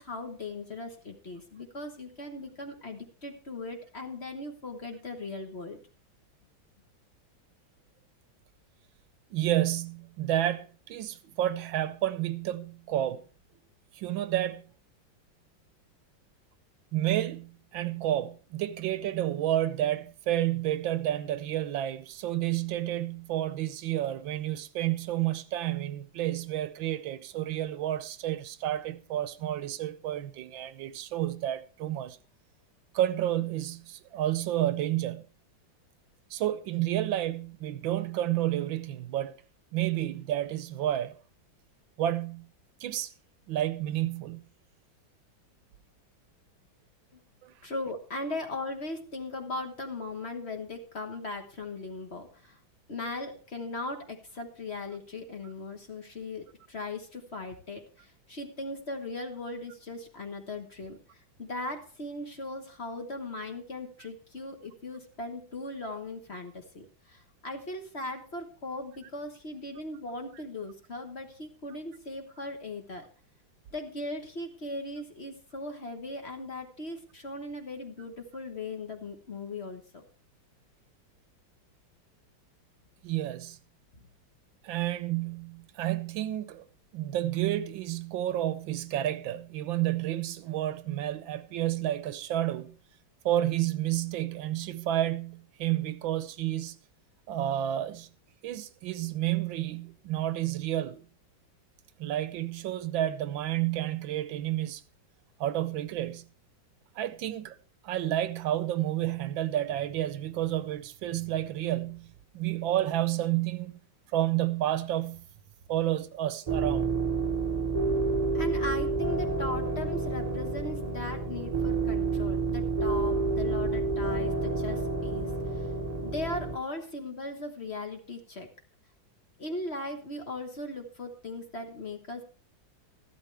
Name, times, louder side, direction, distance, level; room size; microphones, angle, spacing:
voice 1, 0.0-5.8 47.6-52.6 52.9-73.1 73.7-80.0 118.3-125.7 126.0-128.5 129.4-132.2, left 2 dB, 40° left, 1.4 m, -38 dB
voice 2, 9.3-13.2 13.9-14.6 16.9-32.2 32.9-35.2 36.3-39.3 39.7-41.2 42.0-42.5 42.8-43.1 43.5-44.4 47.4-47.5 83.0-83.6 84.6-86.7 86.9-92.7 93.2-96.8 97.3-98.1 98.4-101.1 102.0-104.8 105.4-106.3 107.0-107.6 107.8-113.8 114.1-115.2 115.7-116.9, right 13 dB, 80° right, 1.5 m, -30 dB
sound 1, 116.5-126.6, right 3 dB, 25° right, 0.9 m, -29 dB
14.0 x 12.0 x 3.3 m
omnidirectional pair, 2.1 m